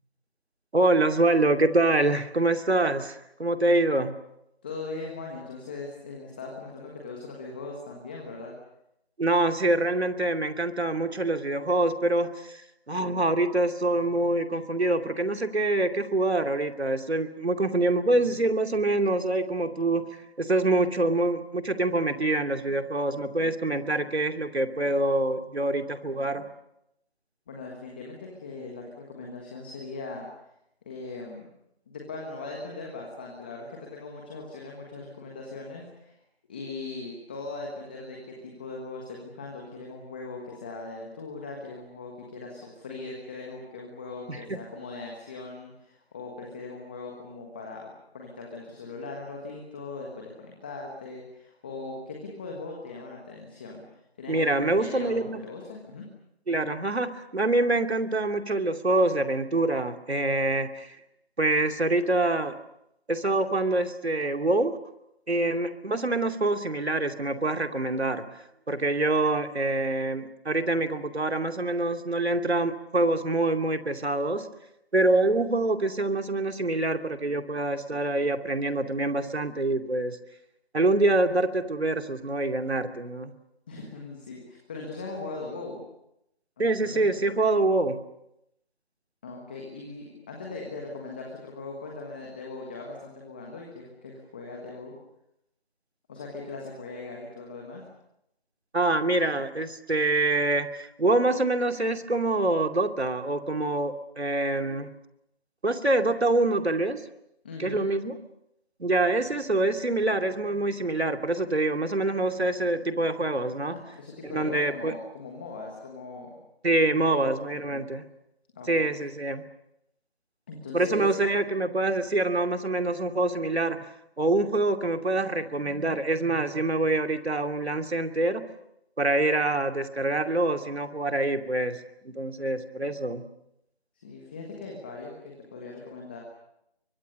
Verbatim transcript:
Hola Osvaldo, ¿qué tal? ¿Cómo estás? ¿Cómo te ha ido? Todo bien, Juan. Entonces, eh, me estabas comentando que te gustan los videojuegos también, ¿verdad? No, sí, realmente me encantan mucho los videojuegos, pero ah, ahorita estoy muy confundido porque no sé qué, qué jugar ahorita. Estoy muy confundido. ¿Me puedes decir más o menos, ahí como tú estás mucho, muy- mucho tiempo metido en los videojuegos? ¿Me puedes comentar qué es lo que puedo yo ahorita jugar? Bueno, definitivamente que la recomendación sería, em, de, bueno, va a depender bastante. La verdad es que te tengo muchas opciones, muchas recomendaciones y todo va a depender de qué tipo de juego estés buscando. ¿Quieres un juego que sea de aventura? ¿Quieres un juego que quieras sufrir? ¿Quieres un, que un juego que sea como de acción? ¿O prefieres un juego como para conectarte en tu celular un ratito, después desconectarte? ¿O qué tipo de juego te llama la atención? ¿Tienes Mira, alguna me gusta idea o juego que te mayor. guste? Ujú. Claro, ajá. A mí me encantan mucho los juegos de aventura. Eh, pues ahorita he estado jugando este WoW, y más o menos juegos similares que me puedas recomendar, porque yo eh, ahorita en mi computadora más o menos no le entran juegos muy, muy pesados, pero algún juego que sea más o menos similar para que yo pueda estar ahí aprendiendo también bastante y pues algún día darte tu versus, ¿no? Y ganarte, ¿no? Sí, pero entonces has jugado WoW Sí, sí, sí, sí he anteriormente. jugado WoW. Ah, ok, y antes de, de recomendarte otro juego, cuéntame de, de WoW. ¿Llevas bastante jugando y qué, qué juegas de WoW? O sea, ¿qué clase juegas y todo lo demás? Ah, mira, este, WoW más o menos es como Dota o como, eh, ¿jugaste Dota uno tal vez? ¿Que es lo Ujú. mismo? Ya, es eso, es similar, es muy, muy similar, por eso te digo, más o menos me gusta ese tipo de juegos, ¿no? Ah, ese En tipo de juegos donde, pues, como, como MOBAs, como sí, MOBAs, MOBAs. Ujú. mayormente. Ah, ok. Sí, sí, sí. Por eso me Entonces, gustaría que me puedas decir, ¿no? Más o menos un juego similar o un juego que me puedas recomendar. Es más, yo me voy ahorita a un LAN Center para ir a descargarlo o si no jugar ahí, pues. Entonces, por eso. sí, fíjate que hay varios que te podría recomendar.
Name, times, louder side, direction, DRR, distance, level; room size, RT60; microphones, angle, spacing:
voice 1, 0.7-4.1 9.2-20.1 20.4-26.5 44.3-44.6 54.3-55.4 56.5-61.0 61.4-62.5 63.1-64.8 65.3-68.2 68.7-74.5 74.9-80.2 80.7-83.3 86.6-88.0 98.7-104.9 105.6-107.0 107.6-108.1 108.8-113.8 114.2-114.9 116.6-118.1 118.7-119.4 120.7-123.8 124.2-128.4 129.0-131.8 132.0-133.2, right 2 dB, 80° right, 6 dB, 2.8 m, -25 dB
voice 2, 4.6-8.5 27.5-30.3 30.8-31.5 31.9-36.2 36.5-53.8 54.2-56.0 83.7-85.8 86.6-87.2 89.2-94.9 96.1-97.8 107.4-107.9 113.7-116.3 116.9-117.8 118.5-118.8 120.5-121.1 134.0-136.2, left 3 dB, 10° left, -1 dB, 1.5 m, -40 dB
29.5 x 24.0 x 6.6 m, 0.81 s
figure-of-eight pair, 170°, 32 cm